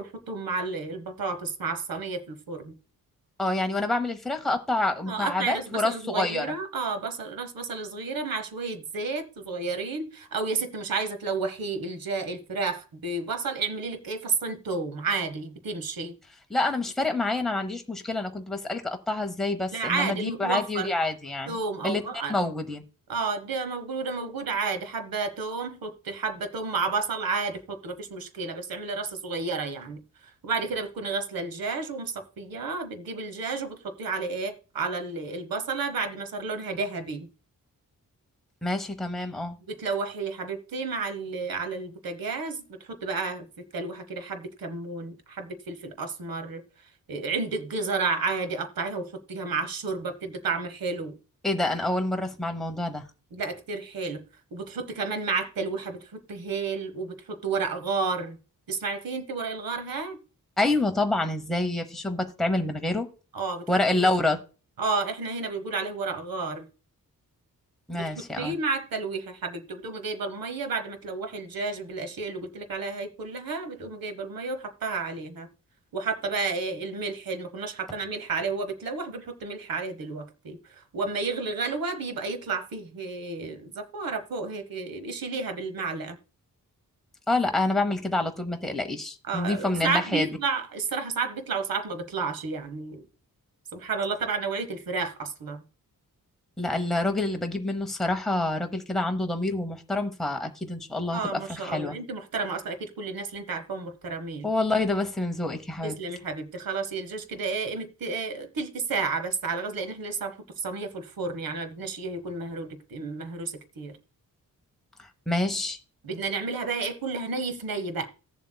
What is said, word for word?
وأحطهم مع ال- البطاطس مع الصينية في الفرن. اه يعني وانا بعمل الفراخ اقطع اه قطعي راس مكعبات وراس بصل صغيرة، صغيرة. اه بصل، راس بصل صغيرة مع شوية زيت صغيرين. او يا ست مش عايزة تلوحي الجا الفراخ ببصل، اعملي لك ايه فصين توم عادي بتمشي. لا انا مش فارق معايا، انا ما عنديش مشكلة، انا كنت بسألك اقطعها ازاي لا بس، انما عادي دي عادي ودي متوفر. عادي يعني توم او الاتنين اه موجودين. آه، ده موجود وده موجود عادي. حبة توم حطي، حبة توم مع بصل عادي حطي، مفيش مشكلة، بس اعملي رصة صغيرة يعني. وبعد كده بتكوني غاسلة الدجاج ومصفياه، بتجيبي الدجاج وبتحطيه على ايه، على ال- البصلة بعد ما صار لونها ذهبي. ماشي تمام اه. بتلوحي يا حبيبتي مع ال- على البوتاجاز. بتحطي بقى في التلوحة كده حبة كمون، حبة فلفل أسمر. عندك جزرة عادي قطعيها وحطيها مع الشوربة بتدي طعم حلو. ايه ده، انا اول مرة اسمع الموضوع ده. لا كتير حلو. وبتحطي كمان مع التلوحة بتحطي هيل وبتحطي ورق غار. تسمعي فيه انت ورق الغار ها؟ ايوه طبعا، ازاي في شوربة تتعمل من غيره؟ اه ورق بتحطي. اللورة. اه احنا هنا بنقول عليه ورق غار. ماشي بتحطيه اه. مع التلويحة يا حبيبتي. بتقومي جايبة المية بعد ما تلوحي الدجاج بالأشياء اللي قلت لك عليها هاي كلها، بتقومي جايبة المية وحطها عليها. وحاطة بقى ايه الملح اللي ما كناش حاطين ملح عليه، هو بتلوح بنحط ملح عليه دلوقتي. واما يغلي غلوة بيبقى يطلع فيه إيه، زفارة فوق هيك، اشي ليها بالمعلقة. اه لا انا بعمل كده على طول، ما تقلقيش، نظيفة اه من ساعات الناحية دي. بيطلع الصراحة، ساعات بيطلع وساعات ما بيطلعش يعني. سبحان الله تبع نوعية الفراخ أصلا. لا الراجل اللي بجيب منه الصراحة راجل كده عنده ضمير ومحترم، فأكيد إن شاء الله اه هتبقى ما فراخ شاء الله حلوة. انت محترمة أصلا، أكيد كل الناس اللي انت عارفاهم محترمين. والله ده بس من ذوقك يا تسلمي حبيبتي. حبيبتي. خلاص الدجاج كده ايه قيمة إيه، تلت ساعة بس على غاز، لأن احنا لسه هنحطه في صينية في الفرن يعني، ما بدناش اياه يكون مهروس كت- مهروس كتير. ماشي. بدنا نعملها بقى ايه كلها ني في ني بقى.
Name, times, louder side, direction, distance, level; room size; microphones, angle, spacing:
voice 1, 0.0-2.7 5.1-16.1 19.7-20.9 21.5-22.3 23.1-30.0 30.4-37.3 39.7-43.5 43.7-46.6 47.1-51.2 53.3-54.2 54.5-58.4 58.7-60.2 63.3-63.7 63.9-64.1 64.8-66.7 67.9-68.1 68.4-75.5 75.9-86.2 89.3-93.0 93.7-95.6 101.1-104.5 105.8-114.0 116.0-118.1, right 4 dB, 80° right, 1.2 m, -31 dB
voice 2, 3.4-6.5 16.5-21.6 21.8-22.0 22.3-22.8 38.6-39.6 51.4-53.0 60.6-63.1 63.7-64.4 67.9-68.5 87.3-90.3 96.6-102.0 104.4-105.9 115.0-115.8, left 2 dB, ahead, 0.8 m, -27 dB
18.0 x 7.3 x 2.2 m
wide cardioid pair, 160°, 35 cm